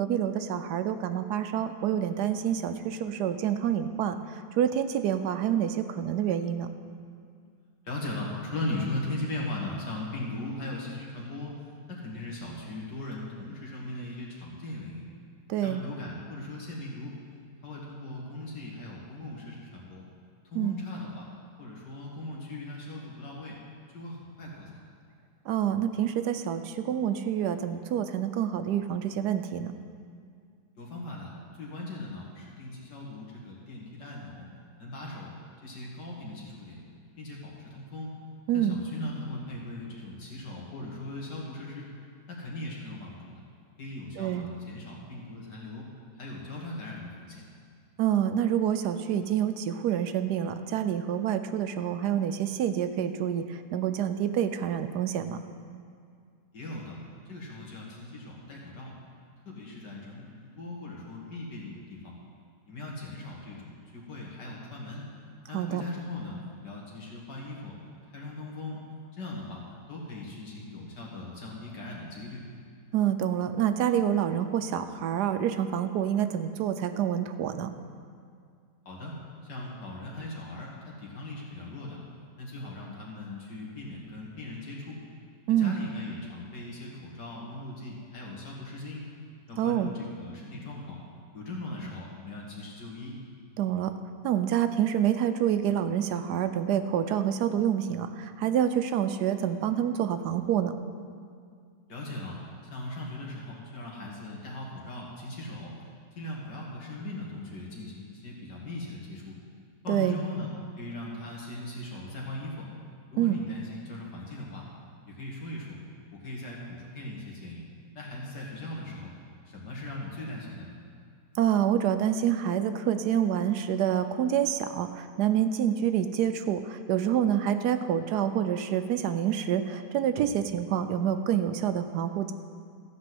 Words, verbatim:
隔壁楼的小孩儿都感冒发烧，我有点担心小区是不是有健康隐患。除了天气变化，还有哪些可能的原因呢？了解了，除了你说的天气变化呢，像病毒还有细菌传播，那肯定是小区多人同时生病的一些常见原因。像流对，感或者说腺病毒，它会通过空气还有公共设施传播。通风差嗯，的话，或者说公共区域它消毒不到位，就会很快扩散。哦，那平时在小区公共区域啊，怎么做才能更好的预防这些问题呢？有方法的，最关键的呢是定期消毒这个电梯的按钮、门把手这些高频的接触点，并且保持通风。像小区嗯，呢，它会配备这种洗手或者说消毒设施，那肯定也是很有帮助的，可以有效的对，减少病毒的残留，还有交叉感染的风险。嗯，那如果小区已经有几户人生病了，家里和外出的时候还有哪些细节可以注意，能够降低被传染的风险吗？也有的，这个时候就要勤洗手、戴口罩，特别是在人很多或者说密闭的地方，你们要减少这种聚会，还有串门。那回家好的，之后呢，也要及时换衣服、开窗通风，这样的话都可以去进有效的降低感染的几率。嗯，懂了。那家里有老人或小孩儿啊，日常防护应该怎么做才更稳妥呢？好的，像老人还有小孩儿，他抵抗力是比较弱的，那最好让他们去避免跟病人接触。那家里嗯，呢也常备一些口罩、温度计，还有消毒湿巾，要关注这哦，个身体状况。有症状的时候，我们要及时就医。懂了。那我们家平时没太注意给老人、小孩儿准备口罩和消毒用品啊，孩子要去上学，怎么帮他们做好防护呢？了解了，像上学的时候，就要让孩子戴好口罩、勤洗手，尽量不要和生病的同学进行一些比较密切的接触。放学之后对，呢，可以让他先洗手再换衣服。如果你担嗯。心教室环境的话，也可以说一说，我可以再补充给你一些建议。那孩子在学校的时候，什么是让你最担心的呢？啊，我主要担心孩子课间玩时的空间小，难免近距离接触，有时候呢还摘口罩或者是分享零食。针对这些情况，有没有更有效的防护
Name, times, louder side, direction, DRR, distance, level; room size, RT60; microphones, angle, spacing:
voice 1, 0.0-6.7 15.5-15.8 20.5-20.8 25.5-29.7 38.5-38.8 44.2-44.5 48.0-55.4 65.5-65.8 72.9-77.7 85.5-85.7 89.6-89.9 93.6-93.9 94.2-100.7 109.9-110.2 113.2-113.4 121.4-132.3, right 10 dB, 75° right, 9 dB, 1.2 m, -27 dB
voice 2, 7.8-15.1 15.6-17.2 17.6-20.0 20.4-21.3 21.6-23.6 23.9-24.8 30.8-34.5 34.8-35.3 35.6-36.8 37.2-38.1 38.5-41.9 42.3-43.4 43.8-45.9 46.2-47.4 56.5-57.0 57.3-58.9 59.4-62.2 62.7-65.1 65.5-67.7 68.1-68.8 69.1-69.6 69.9-72.5 78.9-79.2 79.4-82.0 82.4-85.0 85.5-89.0 89.5-91.0 91.3-93.2 101.9-102.4 102.7-105.8 106.2-109.4 109.8-110.5 110.8-112.7 113.1-114.6 115.1-115.8 116.2-117.6 117.9-119.1 119.5-120.8, left 2 dB, 90° left, -3 dB, 2.7 m, -39 dB
14.0 x 5.3 x 7.8 m, 2.2 s
omnidirectional pair, 1.8 m